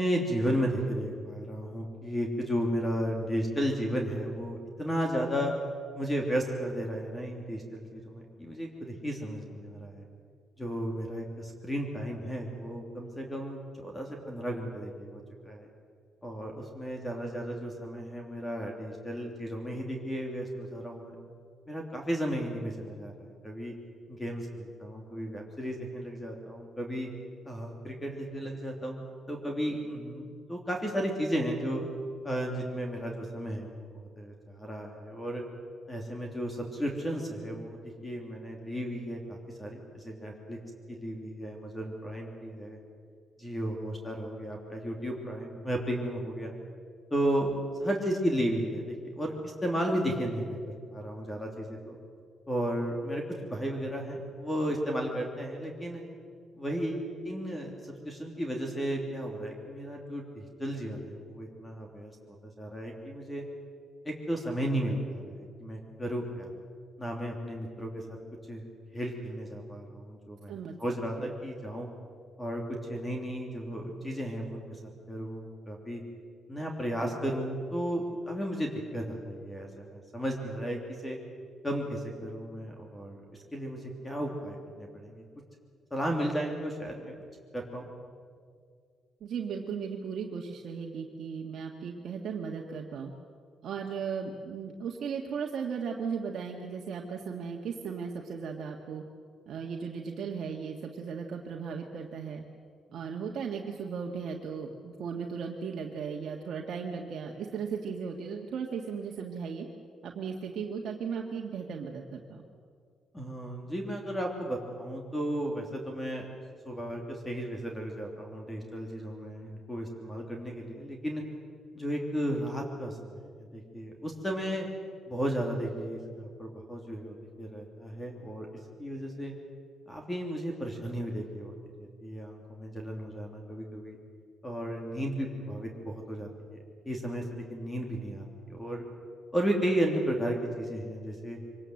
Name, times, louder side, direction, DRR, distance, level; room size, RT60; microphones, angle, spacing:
voice 1, 0.0-5.5 5.9-10.0 10.6-15.7 16.2-21.1 21.7-23.7 24.1-27.1 27.4-29.0 29.3-30.2 30.5-31.8 32.2-33.9 34.2-35.4 35.9-40.6 40.9-42.8 43.4-46.5 47.1-50.6 50.9-52.0 52.5-56.0 56.6-62.1 62.6-63.4 64.0-66.5 67.0-68.2 68.5-68.7 68.9-71.9 72.4-72.6 72.9-74.8 75.1-76.0 76.5-81.2 81.6-83.2 83.5-85.2 85.9-87.1 87.5-87.9 113.1-116.2 116.6-121.2 121.7-123.2 123.5-124.7 125.1-128.5 128.8-129.3 129.9-134.0 134.4-136.6 136.8-138.8 139.3-141.4, equal, 10° left, 1 dB, 3.0 m, -34 dB
voice 2, 89.2-93.1 93.6-99.0 99.5-102.4 102.9-109.7 110.0-112.4, right 6 dB, 65° right, 1 dB, 1.7 m, -36 dB
24.0 x 19.0 x 7.7 m, 2.1 s
cardioid pair, 130°, 0 cm